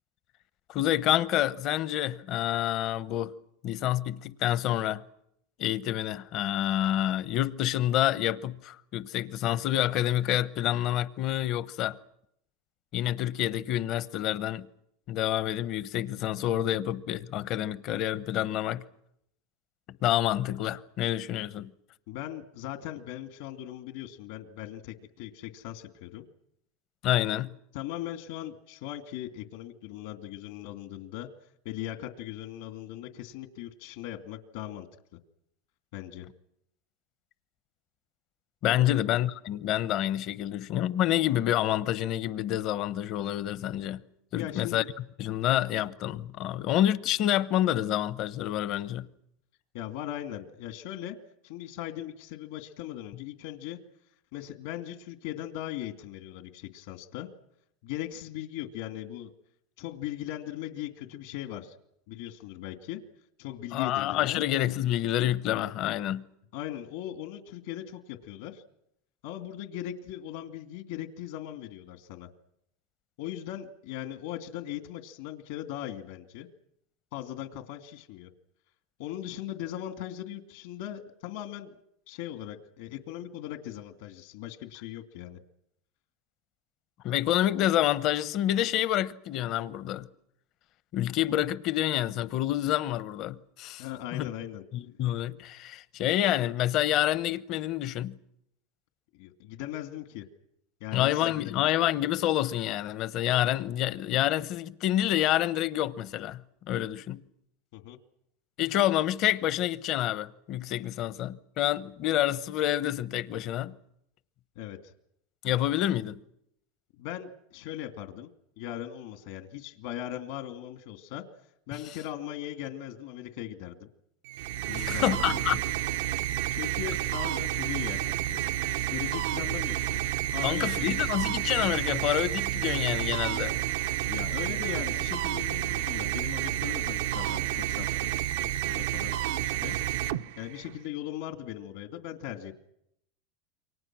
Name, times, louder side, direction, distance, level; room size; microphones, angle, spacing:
voice 1, 0.7-3.3 3.6-5.0 5.6-12.0 12.9-14.7 15.1-18.8 20.0-21.7 27.0-27.5 38.6-44.0 44.3-44.8 45.2-49.1 63.7-66.3 87.0-90.1 90.9-93.8 94.1-94.3 94.7-98.2 100.9-106.4 106.7-107.2 108.6-113.7 115.4-116.2 124.7-125.6 130.4-133.5, left 13 dB, 45° left, 1.0 m, -28 dB
voice 2, 22.1-26.3 27.7-31.3 31.6-34.9 35.9-36.3 38.8-39.0 44.4-44.9 49.7-51.2 51.4-53.8 54.3-57.3 57.8-59.3 59.8-61.8 62.1-63.0 63.4-64.4 66.5-68.6 69.2-72.3 73.2-76.5 77.1-78.3 79.0-81.8 82.1-85.4 93.8-94.6 99.1-100.3 100.8-101.7 107.7-108.0 114.6-114.8 117.0-118.3 118.6-121.2 121.7-123.9 124.7-125.6 126.5-128.4 128.8-130.9 134.1-138.2 138.4-139.2 139.4-139.8 140.4-142.7, left 12 dB, 75° left, 2.5 m, -39 dB
sound 1, 124.3-140.8, right 13 dB, 80° right, 0.8 m, -30 dB
28.5 x 24.0 x 6.2 m
supercardioid pair, 130°, 0 cm